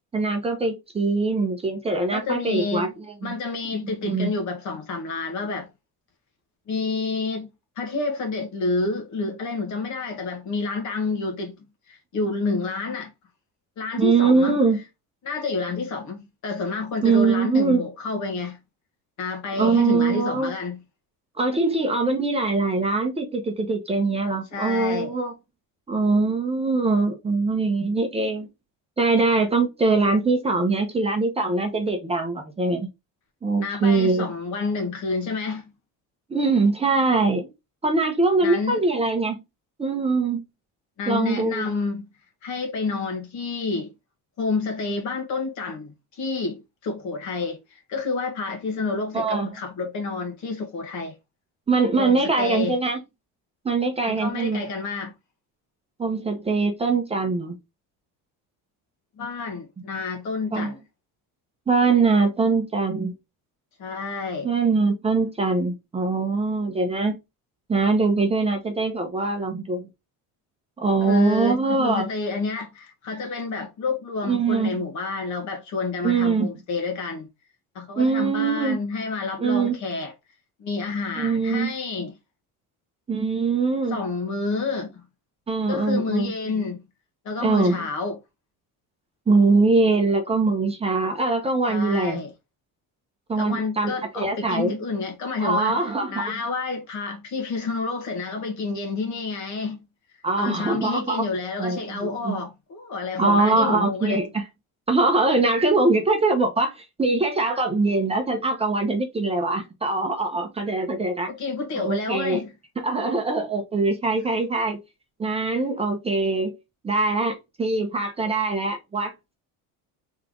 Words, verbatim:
แล้วน้าก็ไปกิน กินเสร็จแล้วน้าค่อยไปอีกวัดหนึ่ง มันจะมีติด ๆ กันอยู่แบบ สองสาม ร้านว่าแบบ มีพระเทพเสด็จหรือ หรืออะไรหนูจำไม่ได้ แต่แบบมีร้านดังอยู่ติด อยู่ หนึ่ง ร้านอะ ร้าน อืที่ สอง อะ ม น่าจะอยู่ร้านที่ สอง แต่ส่วนมากคนอืจะโดนร้าน หนึ่ง ม โบกเข้าไปไง น้าไปอ๋อ ให้ถึงร้านที่ สอง แล้วกัน อ๋อ จริง ๆ อ๋อ มันมีหลาย ๆ ร้านติด ๆ ๆ ๆ ๆ กันอย่างเงี้ยเหรอ? ใชอ๋อ ่ อ๋อ อ๋อ อย่างงี้นี่เอง ได้ ๆ ต้องเจอร้านที่ สอง เงี้ย กินร้านที่ สอง น่าจะเด็ดดังกว่าใช่ไหม? โอน้าเค ไป สอง วัน หนึ่ง คืนใช่ไหม? อืม ใช่ เพราะน้าคิดว่ามันงั้ไม่น ค่อยมีอะไรไง อืม นั้ลนองแนะดู นำให้ไปนอนที่โฮมสเตย์บ้านต้นจันทน์ที่สุโขทัย ก็คือไหว้พระที่พิษณุโลกเสร็จก็เออ ขับรถไปนอนที่สุโขทัย มัน โฮมันมไม่สไกลเตกันใช่ย์ ไหม? มันไม่ไกลมันกกั็นไใมช่่ไได้ไกลหม? กันมาก โฮมสเตย์ต้นจันทน์เหรอ? บ้านนาต้นบ้า จันทน์ บ้านนาต้นจันทน์ ใช่ บ้านนาต้นจันทน์ อ๋อ เดี๋ยวนะ น้าดูไปด้วยนะ จะได้แบบว่าลองดู อ๋อ คือโฮมสเตย์อันเนี้ย เขาจะเป็นแบบรวบรวอืมคนในม หมู่บ้าน แล้วแบบชวนกันอืมาทำโฮมม สเตย์ด้วยกัน แล้วเขาอืก็จะทำบ้าม นให้มารับอืม รองแขก มีอาหาอืรให้ ม อืสอง ม มื้อ เออ ก็คือมื้อเๆ ๆ ย็น แล้วก็เมื้อเช้า ออ มื้อเย็น แล้วก็มื้อเช้า อ้าว แล้วกลางใชวันมีอะไรอะ? ่ กลางวันกลางวันตามก็อัธออกไปกิยาศัย นที่อื่นไง ก็หมายอ๋อ ถึงว่า น้าไหว้พระที่พิษณุโลกเสร็จ น้าก็ไปกินเย็นที่นี่ไง อ๋อ ตอนเช้ามีให้กินอยู่แล้ว แล้เวก็เช็กเอาท์อออ ๆ อก โอ้ อะไรๆ อข๋อ องน้านี่หนูโองเค งเลย ค่ะ อ๋อ เออ น้าก็งงอยู่ ถ้าเธอบอกว่ามีแค่เช้ากับเย็น แล้วฉัน อ้าว กลางวันฉันจะกินอะไรวะ? อ๋อ ๆ ๆ เข้าใจแล้ว ๆ แล้ก็ว กินก๋วยเตโ๋อยวไปแล้เค วไง เออ ๆ ๆ ๆ ๆ ใช่ ๆ ๆ งั้นโอเค ได้แล้ว ที่พักก็ได้แล้ว วัด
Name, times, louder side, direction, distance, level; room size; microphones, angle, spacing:
voice 1, 0.1-3.4 3.7-4.3 14.0-14.8 17.0-17.8 19.6-20.5 21.4-25.3 25.9-28.5 29.0-32.9 33.4-34.3 36.3-37.5 37.8-39.4 39.8-40.4 41.1-41.7 49.1-49.5 51.7-53.0 53.6-54.6 56.0-57.6 60.5-60.7 61.7-63.1 64.4-67.1 67.7-69.9 70.8-72.1 74.3-74.8 76.0-76.5 78.0-78.8 79.4-79.8 81.2-81.7 83.1-84.0 85.5-86.6 87.4-87.8 89.3-92.2 93.3-94.7 95.4-96.3 100.2-101.3 101.6-102.4 103.2-104.4 104.9-111.3 111.8-112.4 112.8-114.8 115.2-116.5 116.8-119.4, right 3 dB, 15° right, 0.7 m, -22 dB
voice 2, 2.1-2.9 3.2-5.7 6.7-7.5 7.7-11.6 11.9-13.1 13.8-14.6 15.2-18.6 19.2-20.8 24.5-25.1 33.6-35.7 38.4-38.8 41.0-42.1 42.4-43.9 44.4-51.1 51.9-52.8 54.1-55.1 59.2-60.8 63.8-64.5 71.1-77.3 77.7-80.1 80.6-82.1 83.9-85.0 85.7-86.8 87.2-88.2 91.7-92.3 93.4-99.8 100.4-104.2 111.3-112.5, left 3 dB, 50° left, 1.6 m, -29 dB
3.6 x 3.2 x 3.7 m
cardioid pair, 155°, 36 cm